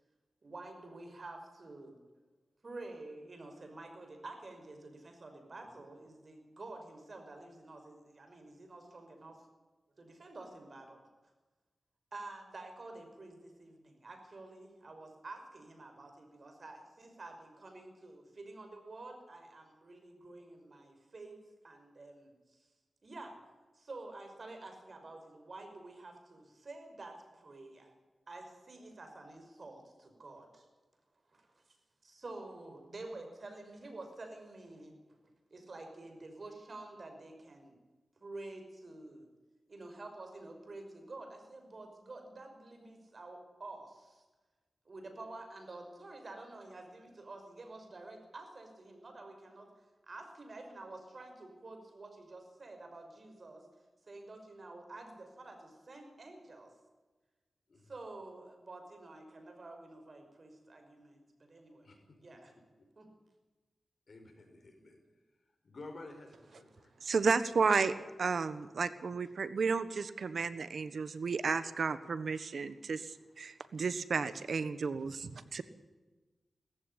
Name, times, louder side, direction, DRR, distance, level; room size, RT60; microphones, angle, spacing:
voice 1, 0.4-2.0 2.6-9.4 10.0-11.0 12.1-21.4 21.6-22.6 23.0-23.4 23.7-27.9 28.3-30.6 31.3-31.5 32.0-35.0 35.5-37.8 38.2-39.2 39.7-44.2 44.9-49.7 50.1-53.7 54.1-56.7 57.9-61.9 62.2-62.5 63.0-63.1, right 2 dB, 50° right, 5 dB, 5.6 m, -49 dB
voice 2, 61.8-62.2 62.5-62.6 64.1-65.0 65.6-66.9, left 2 dB, 60° left, 4 dB, 5.1 m, -52 dB
voice 3, 67.0-67.9 68.2-75.6, right 5 dB, 75° right, 13 dB, 1.3 m, -32 dB
18.0 x 15.0 x 10.0 m, 1.2 s
cardioid pair, 70°, 0 cm